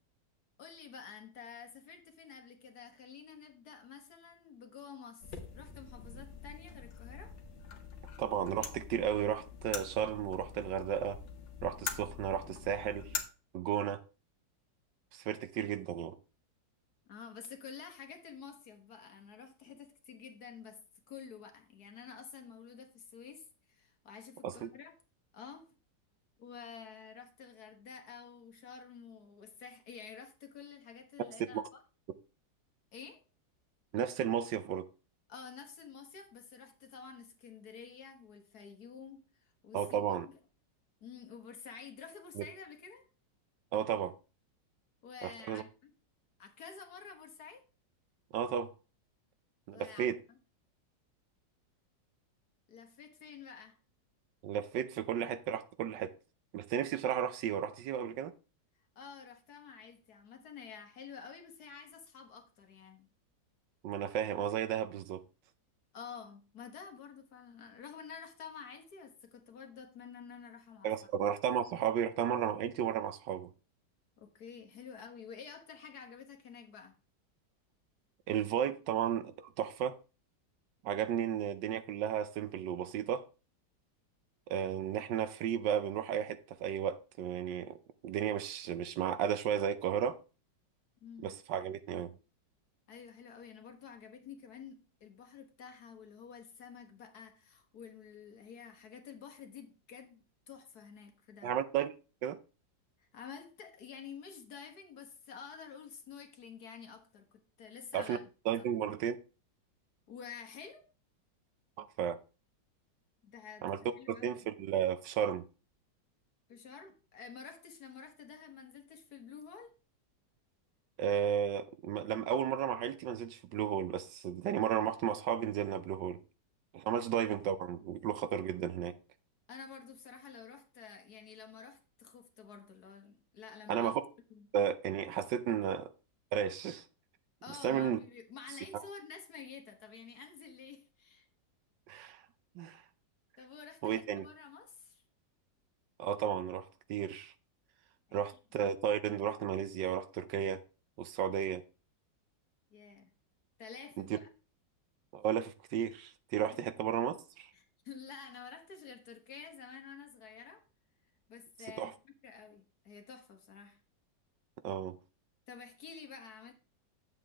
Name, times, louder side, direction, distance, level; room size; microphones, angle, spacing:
voice 1, 0.6-7.3 17.1-24.9 25.3-25.8 26.4-31.8 32.9-33.2 35.3-40.4 41.0-43.1 45.0-45.9 46.4-47.7 49.7-50.1 52.7-53.8 59.0-63.1 65.9-70.9 74.2-77.0 91.0-91.4 92.9-101.6 103.0-108.3 108.6-108.7 110.1-110.9 113.2-114.5 116.5-119.7 127.0-127.1 129.5-133.9 134.3-134.5 137.4-141.3 143.4-145.0 152.7-153.1 153.6-154.3 156.5-156.6 157.5-160.6 161.3-163.8 165.5-166.5, left 6 dB, 60° left, 1.7 m, -50 dB
sound 1, 5.2-13.2, left 6 dB, 85° left, 1.9 m, -44 dB
voice 2, 8.2-11.2 11.6-13.1 13.5-14.0 15.1-16.2 24.4-24.7 31.5-31.6 33.9-34.9 39.7-40.3 42.4-42.5 43.7-44.1 45.2-45.6 48.3-48.7 49.7-50.2 54.4-56.1 56.5-58.3 63.8-65.2 70.8-73.5 78.3-80.0 80.8-83.2 84.5-87.8 88.0-90.2 91.2-92.1 101.4-101.9 102.2-102.4 107.9-108.2 108.5-109.1 111.8-112.2 113.6-113.8 114.1-115.4 121.0-126.2 126.7-128.9 133.7-134.0 134.5-135.9 136.3-136.8 137.5-138.0 138.7-138.8 141.9-142.2 142.6-142.8 143.8-144.3 146.0-146.6 146.9-147.3 148.1-150.6 151.0-151.6 154.0-154.2 155.1-157.5 161.8-161.9 164.6-165.0, right 9 dB, 75° right, 1.3 m, -33 dB
9.3 x 7.5 x 3.4 m
omnidirectional pair, 2.0 m